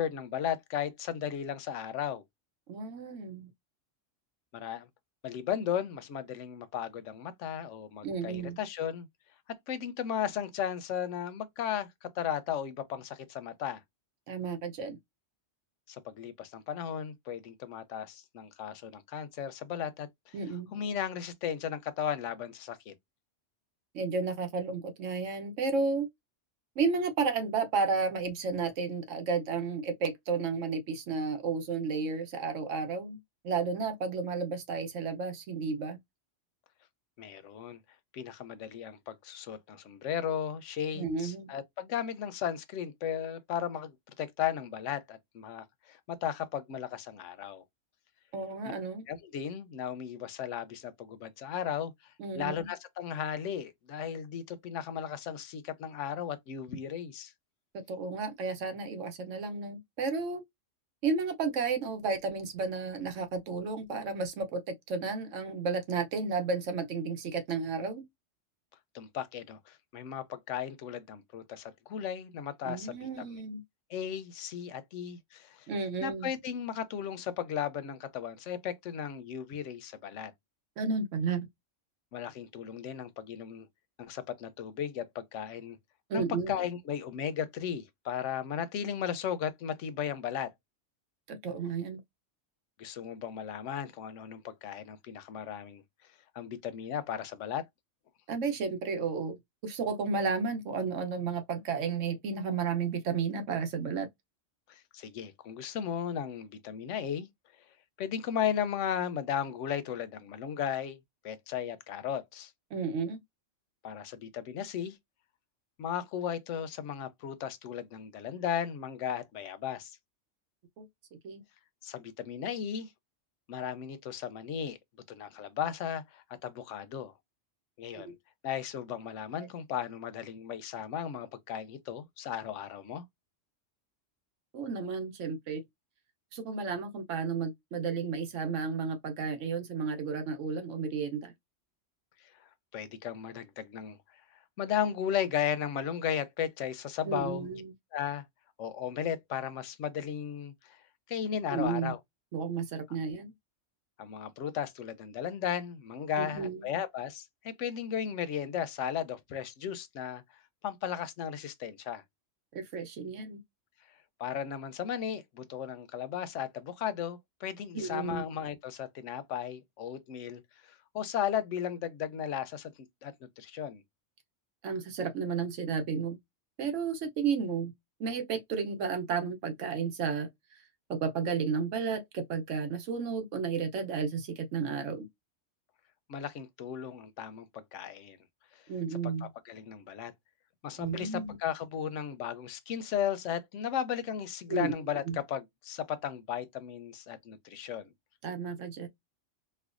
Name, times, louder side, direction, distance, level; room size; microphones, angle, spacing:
voice 1, 0.0-2.2 4.5-4.9 5.2-9.1 9.7-13.8 15.9-20.4 20.7-22.9 37.2-37.8 38.1-47.6 49.1-57.3 68.9-73.1 73.9-75.7 76.0-80.3 82.1-83.7 84.0-85.8 86.1-90.5 92.8-95.8 96.3-97.6 104.7-107.3 108.0-111.0 111.2-112.5 113.8-115.0 115.8-120.0 121.8-122.9 123.5-124.8 125.1-127.1 127.8-128.1 128.4-133.0 142.7-144.0 144.6-147.5 147.9-148.2 148.6-150.8 151.1-152.0 154.0-162.0 164.2-172.7 173.0-173.8 186.1-188.2 188.5-188.6 189.0-189.1 189.4-190.1 190.6-197.9, left 9 dB, 90° left, 0.9 m, -35 dB
voice 2, 2.7-3.5 8.0-8.6 14.3-15.0 20.3-20.7 23.9-26.1 26.8-33.2 33.4-36.0 40.9-41.5 48.3-49.0 52.2-52.7 57.7-60.4 61.0-64.6 64.9-68.0 72.6-73.6 75.7-76.3 80.8-81.5 86.1-86.5 91.3-92.0 98.3-99.4 99.6-104.1 112.7-113.2 120.8-120.9 121.2-121.4 127.9-128.1 129.4-129.5 134.5-135.6 136.3-141.3 147.0-147.7 151.5-151.9 152.3-153.3 156.2-156.7 162.5-163.4 167.7-168.2 174.6-176.2 176.6-177.7 178.0-180.3 180.9-185.1 188.7-189.3 190.8-191.4 194.5-194.7 195.1-195.2 198.2-198.9, right 5 dB, 85° right, 1.1 m, -32 dB
4.4 x 2.2 x 2.4 m
omnidirectional pair, 1.2 m